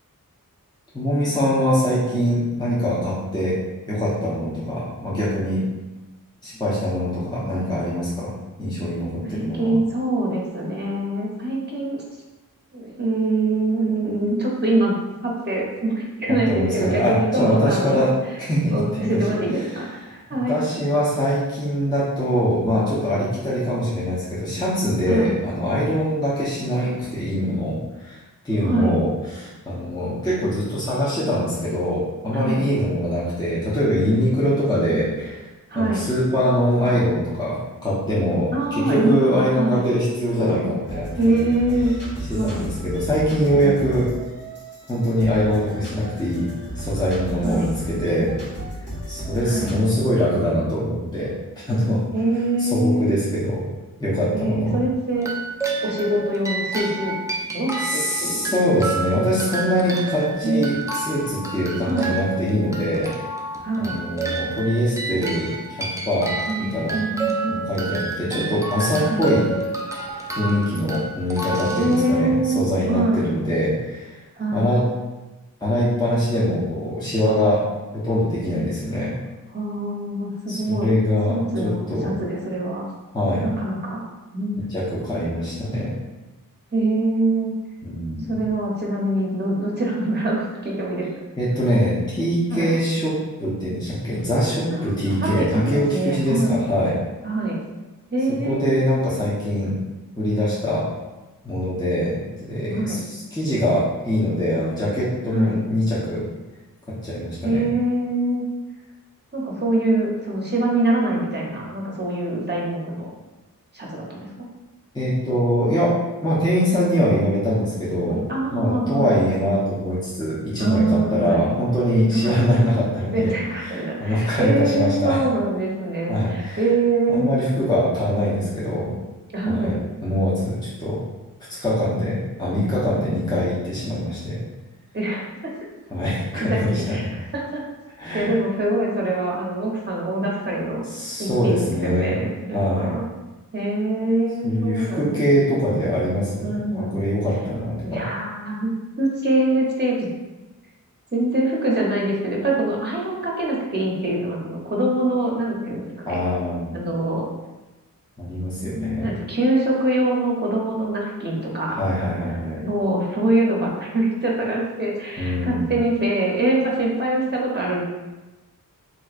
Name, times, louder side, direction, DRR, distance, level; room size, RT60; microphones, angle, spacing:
voice 1, 0.9-3.6 3.9-5.6 6.4-8.3 8.6-9.8 16.3-18.1 18.4-19.8 20.5-35.5 35.7-41.5 42.3-44.1 44.9-46.5 46.7-48.3 49.1-51.3 51.7-52.0 52.6-53.6 54.0-54.8 57.8-63.1 63.8-66.3 66.6-67.0 67.5-69.5 70.3-74.2 74.5-74.8 75.6-77.6 77.9-79.2 80.5-82.1 83.1-83.5 84.7-85.9 87.8-88.3 91.4-97.0 98.4-99.8 100.2-100.9 101.4-106.3 106.9-107.7 114.9-118.2 118.5-125.2 126.1-126.6 127.1-128.9 129.5-129.7 130.0-131.0 131.5-134.4 135.9-137.3 138.0-138.3 140.9-142.2 142.5-143.0 144.4-148.0 156.1-156.9 158.2-159.1 161.8-162.6 165.2-165.7, equal, 10° left, -9 dB, 0.9 m, -23 dB
voice 2, 9.2-12.0 12.7-14.9 15.2-18.2 18.7-20.5 25.1-25.4 28.6-28.9 32.3-32.6 35.7-36.0 38.5-39.8 41.2-41.9 42.3-42.7 43.5-43.8 47.4-47.7 49.4-49.7 52.1-53.1 54.3-55.3 55.8-57.2 57.5-58.5 59.7-59.8 60.4-60.7 61.8-62.1 63.6-64.0 66.5-68.3 69.0-69.3 71.7-73.2 74.4-74.7 79.5-81.0 81.3-82.8 83.4-84.1 84.3-84.6 86.7-87.6 88.3-91.1 92.5-92.7 94.7-96.6 97.2-97.6 98.1-98.8 102.7-103.0 105.3-105.6 107.4-108.4 109.3-113.1 113.7-114.3 118.1-119.1 120.6-121.5 122.1-122.4 123.1-127.3 129.3-129.8 134.9-135.5 136.3-137.1 137.3-137.6 138.1-140.8 141.2-143.0 143.5-145.2 145.5-145.6 146.4-147.0 147.8-148.7 149.0-150.1 151.1-156.2 156.7-157.2 159.0-161.8 162.6-167.9, right 2 dB, 30° right, -3 dB, 0.9 m, -24 dB
sound 1, 40.8-49.8, equal, 30° left, 1.4 m, -33 dB
sound 2, 55.2-72.6, right 3 dB, 10° right, 0.5 m, -30 dB
3.6 x 2.9 x 2.5 m, 1.1 s
wide cardioid pair, 55°, 35 cm